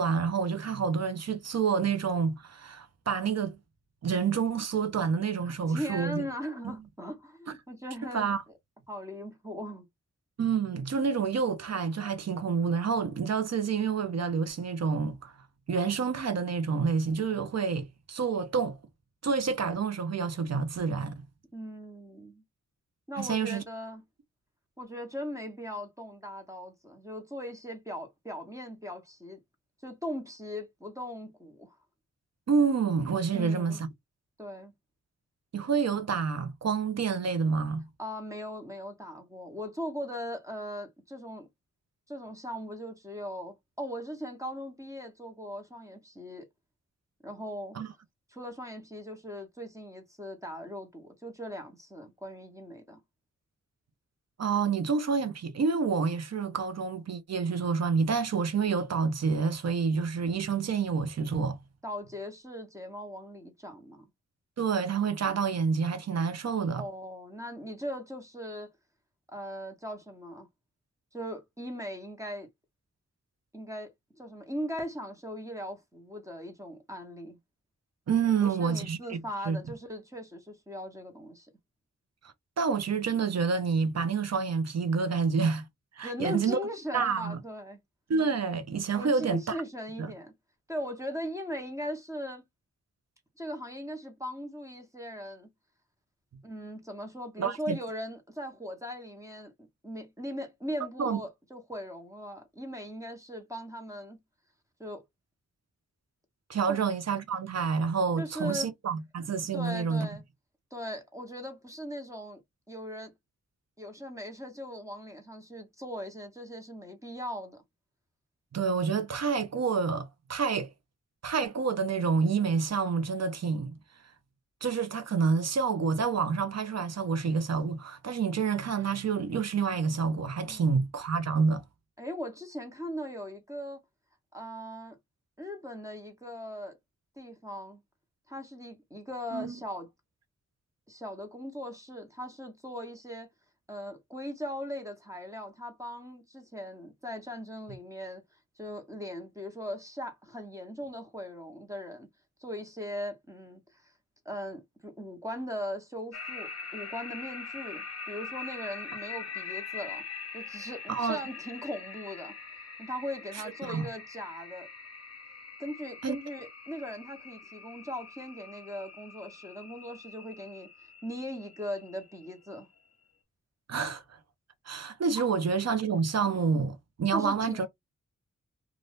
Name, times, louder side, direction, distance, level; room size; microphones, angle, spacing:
voice 1, 0.0-3.6 4.0-6.3 6.6-6.7 8.1-8.4 10.4-15.3 15.7-18.8 19.2-21.1 23.2-23.6 32.5-33.9 35.5-37.8 47.7-47.9 54.4-61.6 64.6-66.8 78.1-79.2 79.5-79.6 82.2-85.7 85.9-86.6 86.9-87.4 88.1-89.6 90.0-90.1 97.4-97.8 101.0-101.2 106.5-110.1 118.5-120.7 121.2-123.8 124.6-131.6 139.3-139.6 160.9-161.2 163.6-163.9 166.0-166.2 173.7-174.0 174.7-177.7, right 5 dB, 60° right, 0.7 m, -28 dB
voice 2, 5.5-8.3 8.9-9.8 21.5-22.4 23.1-24.0 24.8-29.4 29.8-31.8 33.3-33.8 34.4-34.7 38.0-41.5 42.1-46.5 47.2-47.8 48.3-53.0 61.8-64.0 66.8-68.7 69.3-70.5 71.1-72.5 73.5-73.9 74.2-77.4 78.4-81.5 86.0-87.8 88.9-90.3 90.7-92.4 93.4-95.5 96.4-99.5 99.8-104.2 104.8-105.0 106.7-106.8 108.2-108.7 109.5-110.2 110.7-112.4 112.7-113.1 113.8-117.6 130.4-130.8 132.0-133.8 134.3-135.0 135.4-136.7 137.2-137.8 138.3-139.9 140.9-143.3 143.7-148.2 148.6-152.1 152.4-153.9 154.2-160.0 160.3-162.3 162.8-164.7 165.6-170.7 171.0-172.7 177.1-177.7, equal, 10° right, 1.1 m, -39 dB
sound 1, 156.1-172.9, left 5 dB, 55° left, 0.9 m, -43 dB
2.7 x 2.5 x 3.3 m
wide cardioid pair, 80°, 29 cm